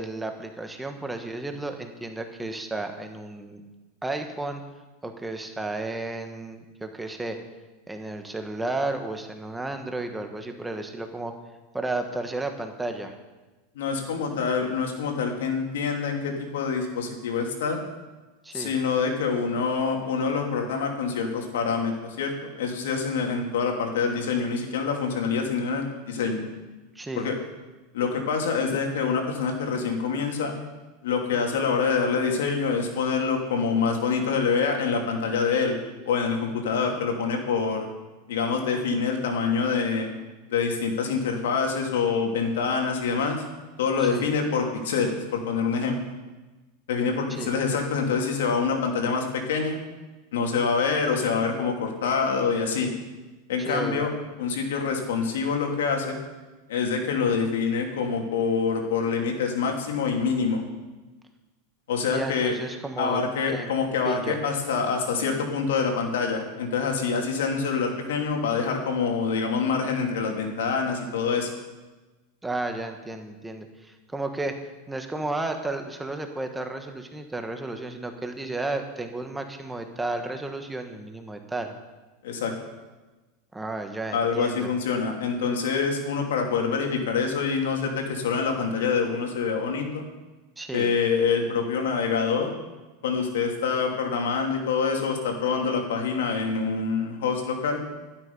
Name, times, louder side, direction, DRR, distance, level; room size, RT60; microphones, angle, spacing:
voice 1, 0.0-3.6 4.0-4.6 5.0-7.4 7.9-11.3 11.7-13.1 18.4-18.7 26.9-27.3 44.0-44.3 47.3-47.5 53.6-54.1 62.1-63.7 64.0-64.4 72.4-74.5 74.9-81.7 83.5-84.7 90.6-90.9, right 2 dB, 10° right, 5 dB, 1.3 m, -33 dB
voice 2, 13.7-17.8 18.5-26.5 27.2-27.4 27.9-30.5 31.0-35.8 36.1-37.9 38.3-40.1 40.5-43.4 43.8-46.0 46.9-49.8 50.3-52.9 53.5-54.1 54.4-56.2 56.7-60.6 61.9-62.5 63.0-71.5 82.2-82.5 84.1-90.0 90.7-92.6 93.0-97.8, left 5 dB, 85° left, 2 dB, 2.7 m, -26 dB
12.5 x 11.5 x 5.4 m, 1.2 s
supercardioid pair, 135°, 0 cm